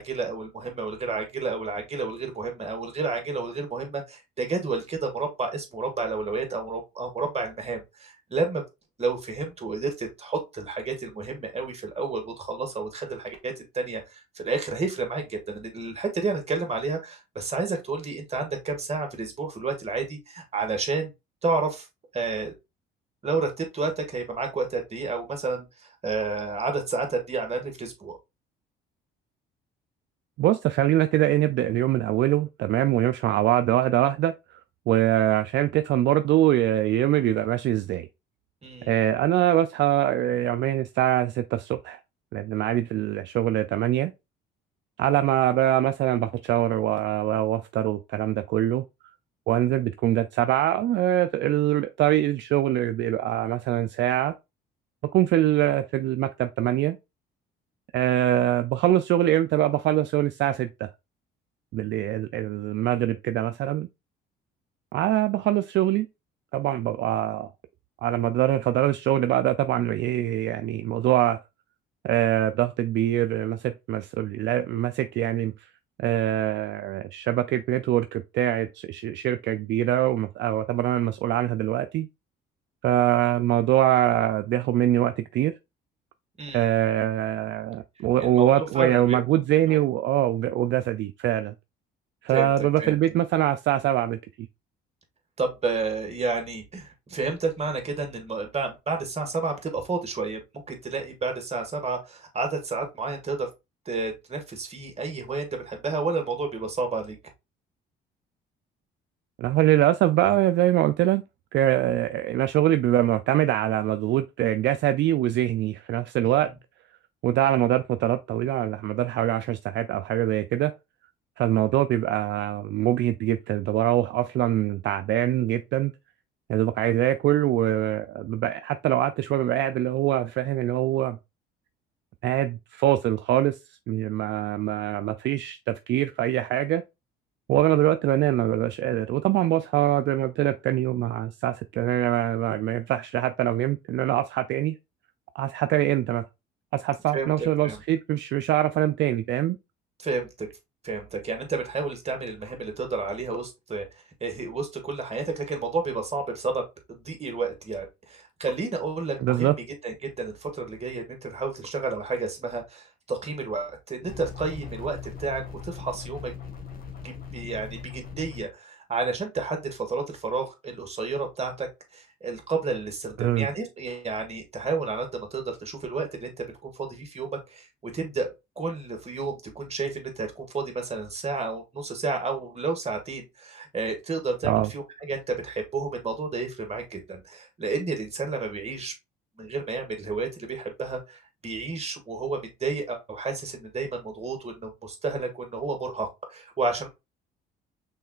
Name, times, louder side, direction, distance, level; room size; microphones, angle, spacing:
voice 1, 0.0-8.6 9.0-21.1 21.4-21.9 22.1-22.5 23.2-28.2 38.6-38.9 86.4-86.8 88.2-89.2 89.7-89.8 92.3-92.5 92.8-93.0 95.4-100.4 100.7-103.5 103.9-107.2 116.2-116.5 147.1-147.8 150.0-150.5 150.8-156.6 156.9-166.4 167.0-178.3 178.6-188.9 189.4-196.9, right 4 dB, 30° right, 1.7 m, -31 dB
voice 2, 30.4-34.6 34.9-38.1 38.9-42.0 42.3-44.1 45.0-48.8 49.5-54.4 55.1-57.0 57.9-60.9 61.7-63.9 64.9-66.1 66.5-67.5 68.0-71.4 72.0-75.5 76.0-82.1 82.8-85.5 86.5-91.5 92.2-94.5 109.4-111.2 111.5-116.5 117.2-120.7 121.4-125.9 126.5-131.2 132.2-133.6 133.9-136.8 137.5-144.8 145.4-146.2 146.7-149.6 159.2-159.5 173.2-173.5 184.5-184.7, right 13 dB, 60° right, 0.4 m, -23 dB
sound 1, 164.0-168.4, left 6 dB, 45° left, 1.8 m, -39 dB
5.6 x 3.7 x 2.4 m
supercardioid pair, 85°, 20 cm